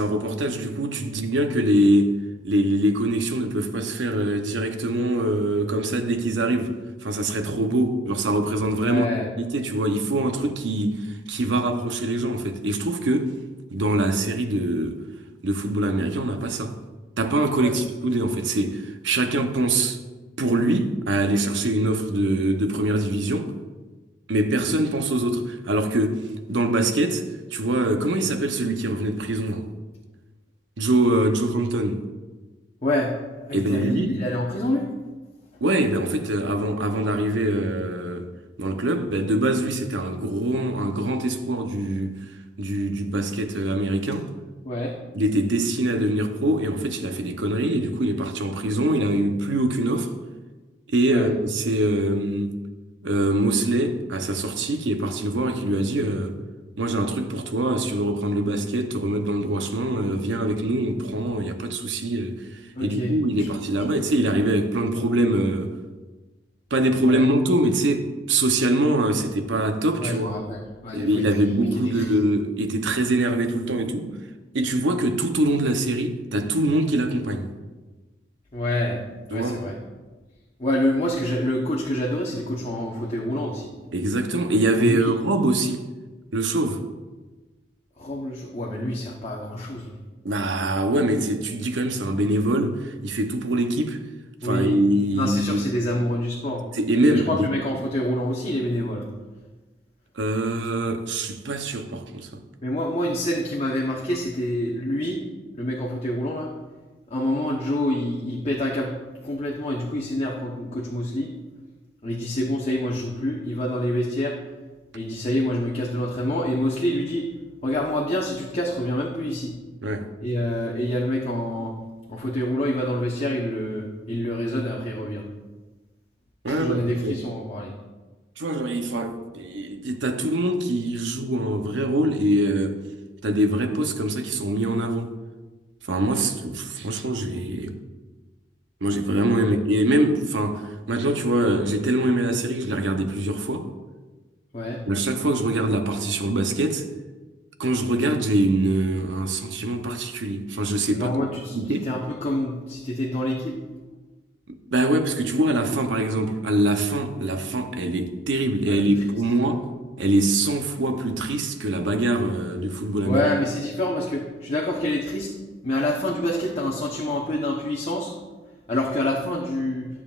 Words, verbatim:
Un reportage, du coup, tu te dis bien que les, les, les connexions ne peuvent pas se faire euh, directement euh, comme ça dès qu'ils arrivent. Enfin, ça serait trop beau. Genre, ça représente vraiment la Ouais. réalité, tu vois. Il faut un truc qui, qui va rapprocher les gens, en fait. Et je trouve que dans la série de, de football américain, on n'a pas ça. T'as pas un collectif soudé, en fait. C'est chacun pense pour lui à aller chercher une offre de, de première division, mais personne pense aux autres. Alors que dans le basket, tu vois, euh, comment il s'appelle celui qui revenait de prison, là Joe, euh, Joe Compton. Ouais. Et Et ben t'es- lui, il allait en prison, lui? ouais, ben en fait, euh, avant, avant d'arriver euh, dans le club, ben de base, lui, c'était un gros, un grand espoir du, du, du basket euh, américain. Ouais. Il était destiné à devenir pro et en fait, il a fait des conneries et du coup, il est parti en prison. Il n'a eu plus aucune offre. Et euh, Ouais. c'est euh, euh, Mosley, à sa sortie, qui est parti le voir et qui lui a dit euh, moi, j'ai un truc pour toi. Si tu veux reprendre le basket, te remettre dans le droit chemin, euh, viens avec nous, on prend, il n'y a pas de souci. euh. Et du coup, Ok. il est parti là-bas. Et tu sais, il est arrivé avec plein de problèmes, euh, pas des problèmes Ouais. mentaux, mais tu sais, socialement, euh, c'était pas top, tu Ouais, je me vois. rappelle. Ouais, des Et fois, il il avait avait beaucoup piqué des de, fils. de- était très énervé tout le temps et tout. Et tu vois que tout au long de la série, t'as tout le monde qui l'accompagne. Ouais. Tu Ouais, vois? c'est vrai. Ouais, le, moi, ce que j'ai- le coach que j'adorais, c'est le coach en fauteuil roulant aussi. Exactement. Et il y avait euh, Lui, Rob aussi, le chauve. Rob le Chou- Ouais, mais lui, il sert pas à grand chose. Bah ouais, mais c'est- tu te dis quand même, c'est un bénévole, il fait tout pour l'équipe. Enfin, Oui. Non, c'est sûr que c'est il. des amoureux du sport. c'est- Et Et je même, crois que le mec en fauteuil roulant aussi, il est bénévole. euh, je suis pas sûr par contre ça. Mais moi, moi, une scène qui m'avait marqué, c'était lui, le mec en fauteuil roulant là. À un moment, Joe, il, il pète un câble complètement et du coup, il s'énerve contre coach Mosley. Il dit c'est bon, ça y est, moi je joue plus. Il va dans les vestiaires et il dit ça y est, moi je me casse de l'entraînement. Et Mosley lui dit regarde-moi bien, si tu te casses, reviens même plus ici. Ouais. Et euh, et il y a le mec en, en fauteuil roulant, il va dans le vestiaire, il le, il le raisonne et après il revient. Ouais, Ça me donnait des ouais. frissons à en parler. Tu vois, genre, il- enfin, et- et t'as tout le monde qui joue un vrai rôle et euh, t'as des vrais postes comme ça qui sont mis en avant. Enfin, moi, c'est- franchement, j'ai moi, j'ai vraiment aimé. Et même, enfin, maintenant, tu vois, euh, j'ai tellement aimé la série que je l'ai regardée plusieurs fois. Ouais. À chaque fois que je regarde la partie sur le basket, quand je regarde, j'ai une, un sentiment particulier. Enfin, je sais pas Genre, moi, comment tu expliquer. étais un peu comme si tu étais dans l'équipe. Bah ouais, parce que tu vois, à la fin, par exemple, à la fin, la fin, elle est terrible. Et Elle elle est est, pour triste. moi, elle est cent fois plus triste que la bagarre euh, du football américain. Ouais, mais c'est différent parce que je suis d'accord qu'elle est triste, mais à la fin du basket, tu as un sentiment un peu d'impuissance, alors qu'à la fin du,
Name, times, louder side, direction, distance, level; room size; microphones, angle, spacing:
voice 1, 0.0-2.2 2.4-6.7 7.0-13.3 13.7-15.0 15.4-16.8 17.2-20.0 20.4-23.6 24.3-29.7 30.8-32.0 33.5-34.2 35.6-38.3 38.6-42.2 42.6-44.3 45.1-50.1 50.9-52.6 53.0-56.4 56.8-65.7 66.7-70.3 70.9-74.2 74.5-77.5 79.3-79.6 83.9-85.8 86.3-86.8 90.2-94.0 94.4-95.6 96.7-97.5 100.2-102.4 119.8-120.1 126.4-127.2 128.4-132.8 133.2-135.1 135.9-137.8 138.8-143.7 144.9-146.8 147.6-151.1 151.5-151.9 154.5-159.7 160.0-163.3, right 1 dB, 80° right, 0.7 m, -24 dB
voice 2, 8.8-9.3 17.6-17.8 32.8-33.1 33.5-34.8 44.6-44.9 51.1-51.3 62.7-63.1 63.4-63.5 67.0-67.2 70.0-71.5 71.8-72.2 78.5-79.0 79.3-79.7 80.6-83.7 84.8-85.1 88.0-89.9 94.4-94.8 95.1-96.6 97.1-99.1 102.6-105.2 105.5-106.5 107.1-108.9 109.2-111.3 112.0-114.3 114.9-117.3 117.6-119.5 120.2-121.7 122.1-125.2 126.5-127.7 139.4-139.5 144.5-144.8 150.9-151.5 151.8-153.6 158.7-159.0 159.4-159.5 163.0-165.3 165.6-168.1 168.7-169.9, left 1 dB, 35° left, 0.9 m, -27 dB
13.0 x 7.2 x 2.4 m
head